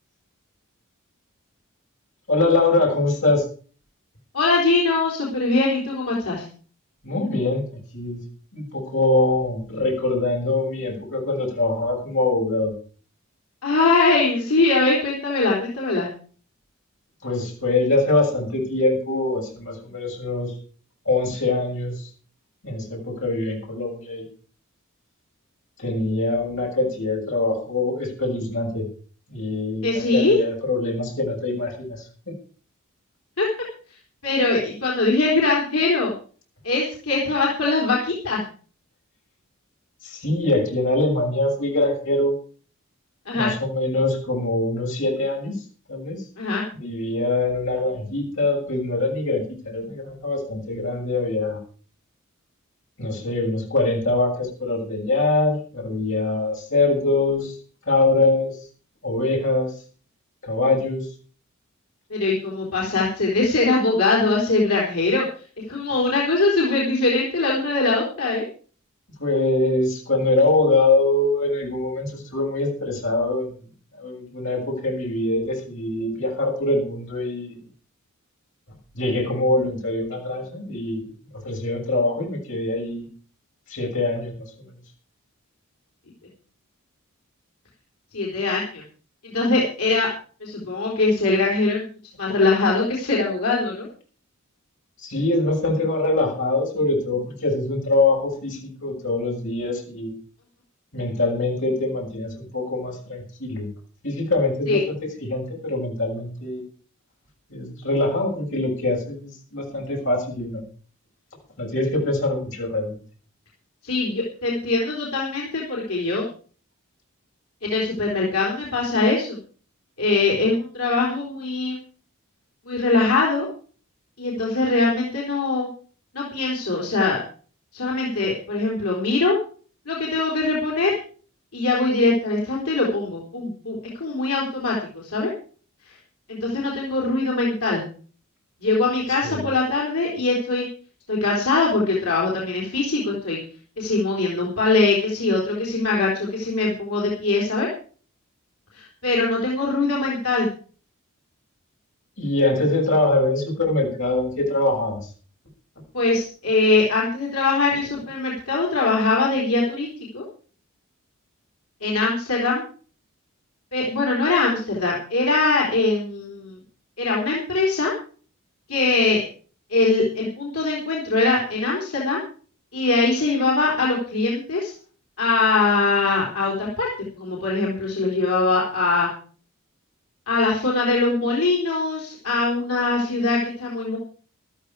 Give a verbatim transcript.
Hola Laura, ¿cómo estás? Hola Gino, súper bien. ¿Y tú cómo estás? Muy bien, aquí un poco recordando mi época cuando trabajaba como abogado. Ay, sí, a ver, cuéntamela, cuéntamela. Pues fue ya hace bastante tiempo, hace más o menos unos once años. En esa época vivía en Colombia y tenía una cantidad de trabajo espeluznante y ¿Que una sí? cantidad de problemas que no te imaginas. Pero y cuando dije granjero, es que estabas con las vaquitas. Sí, aquí en Alemania fui granjero más Ajá, o menos como unos siete años, tal vez. ajá, Vivía en una granjita, pues no era ni granjita, era una granja bastante grande, había, no sé, unos cuarenta vacas por ordeñar, había cerdos, cabras, ovejas, caballos. pero ¿y cómo pasaste de ser abogado a ser granjero? Es como una cosa súper diferente la una de la otra, ¿eh? Pues cuando era abogado en algún momento estuve muy estresado, en una época de mi vida y decidí viajar por el mundo y llegué como voluntario a una granja y me ofrecieron trabajo y me quedé ahí siete años más o menos. Siete, siete años. Entonces era, me supongo que ser granjero es mucho más relajado que ser abogado, ¿no? Sí, es bastante más relajado, sobre todo porque haces un trabajo físico todos los días y mentalmente te mantienes un poco más tranquilo. Físicamente es Sí. bastante exigente, pero mentalmente es relajado porque lo que haces es bastante fácil y no, no tienes que pensar mucho realmente. Sí, yo te entiendo totalmente porque yo en el supermercado me pasa eso. Eh, es un trabajo muy, muy relajado y entonces realmente no, no pienso, o sea, solamente, por ejemplo, miro lo que tengo que reponer y ya voy directo al estante y lo pongo. Pum, pum. Es como muy automático, ¿sabes? Entonces no tengo ruido mental. Llego a mi casa por Sí. la tarde y estoy, estoy cansada porque el trabajo también es físico. Estoy que si moviendo un palé, que si otro, que si me agacho, que si me pongo de pie, ¿sabes? Pero no tengo ruido mental. Y antes de trabajar en el supermercado, ¿en qué trabajabas? Pues eh, antes de trabajar en el supermercado trabajaba de guía turístico en Ámsterdam. Pe- Bueno, no era Ámsterdam, era, en- era una empresa que el, el punto de encuentro era en Ámsterdam y de ahí se llevaba a los clientes a, a otras partes, como por ejemplo se los llevaba a, a la zona de los molinos, a una ciudad que está muy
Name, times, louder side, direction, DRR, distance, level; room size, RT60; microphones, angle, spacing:
voice 1, 2.3-3.4 7.0-8.2 8.5-12.7 17.2-20.5 21.0-22.1 22.6-24.2 25.8-28.8 29.3-32.3 40.0-42.3 43.3-45.5 45.9-46.2 46.8-51.6 53.0-57.6 57.9-58.6 59.0-59.7 60.4-61.1 69.2-73.6 73.9-77.6 78.9-81.0 81.4-83.0 83.7-84.6 95.0-100.1 100.9-103.7 104.0-106.6 107.5-110.6 111.6-113.0 139.2-139.4 152.2-155.0, left 2 dB, 60° left, -1 dB, 6.6 m, -23 dB
voice 2, 4.3-6.4 13.6-16.1 29.8-30.4 33.4-33.5 34.2-36.1 36.6-38.4 43.3-43.5 46.4-46.6 62.1-65.2 65.7-68.5 88.1-88.8 89.2-90.1 90.4-91.9 92.2-93.9 104.7-104.8 113.8-116.3 117.6-119.4 120.0-121.8 122.7-123.5 124.2-125.7 126.1-127.2 127.7-129.4 129.9-131.0 131.5-135.3 136.3-137.8 138.6-140.7 141.1-143.4 143.8-147.7 148.7-150.5 155.9-159.9 160.1-160.2 161.8-162.6 163.7-166.6 167.0-167.9 168.7-169.2 169.7-172.2 172.7-174.7 175.2-176.9 177.2-179.1 180.3-184.0, left 3 dB, 85° left, -3 dB, 3.9 m, -22 dB
14.0 x 13.0 x 4.8 m, 0.42 s
head